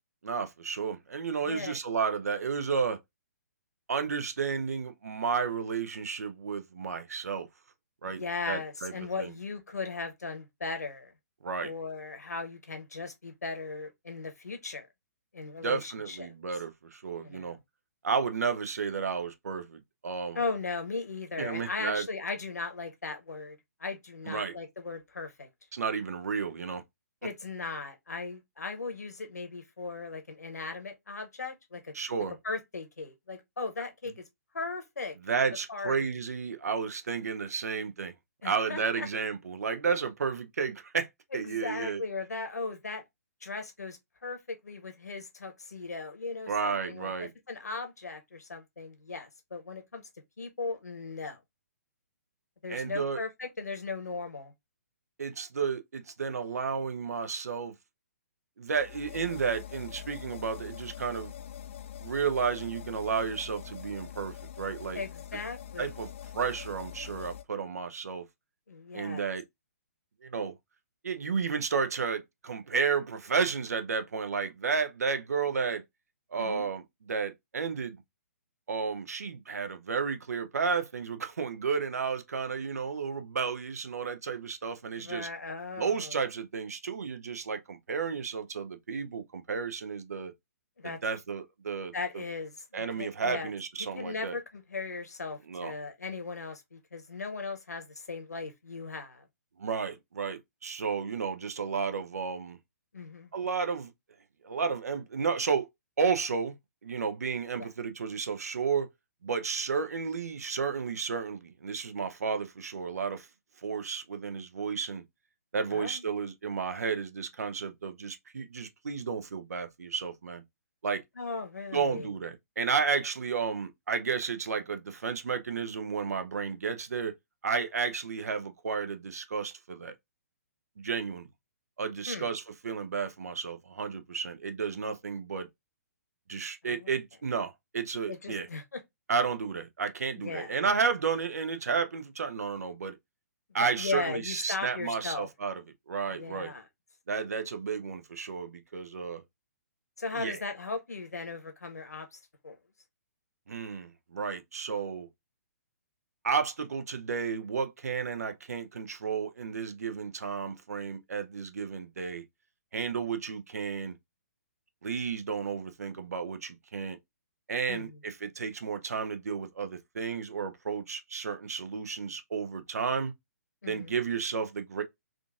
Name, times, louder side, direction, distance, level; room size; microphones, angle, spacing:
voice 1, 0.2-3.0 3.9-7.5 8.0-8.9 9.2-9.3 11.4-11.7 15.6-17.6 18.0-20.4 21.4-22.1 24.3-24.5 25.7-26.8 31.9-32.3 35.2-38.1 38.4-41.1 41.3-42.0 46.5-47.3 52.7-53.2 55.2-57.7 58.6-61.3 62.0-65.0 65.8-66.1 66.3-68.3 68.9-69.4 70.2-70.5 71.0-75.8 76.3-78.0 78.7-85.3 85.8-90.3 90.8-91.9 92.7-94.4 95.5-95.7 99.6-102.6 103.3-103.9 104.4-105.7 106.0-106.5 106.8-108.9 109.2-113.3 113.6-115.0 115.5-120.4 120.8-121.0 121.7-127.1 127.4-129.9 130.8-131.3 131.8-135.5 136.3-138.5 139.1-143.0 143.5-146.5 147.1-149.2 150.1-150.4 153.5-155.1 156.2-162.2 162.7-164.0 164.8-167.0 167.5-173.1 173.7-174.8, right 5 dB, 70° right, 0.6 m, -32 dB
voice 2, 1.4-1.8 8.0-11.1 11.6-14.9 15.3-16.3 17.2-17.6 20.3-25.5 27.2-31.9 32.4-34.2 34.5-36.1 38.4-39.1 41.3-43.0 43.4-50.0 50.4-51.4 52.6-54.5 64.9-66.0 68.7-69.2 76.4-76.7 85.0-86.1 90.8-91.0 91.9-93.5 93.9-99.3 102.9-103.3 107.6-107.7 115.7-116.0 121.2-122.1 132.1-132.3 136.6-136.9 138.1-138.8 140.2-140.5 143.6-145.3 146.1-146.7 150.0-152.6 167.7-168.0 173.6-173.9, left 4 dB, 80° left, 1.1 m, -37 dB
sound 1, 58.7-67.4, left 10 dB, 50° left, 0.5 m, -44 dB
3.7 x 2.4 x 2.4 m
figure-of-eight pair, 130°, 9 cm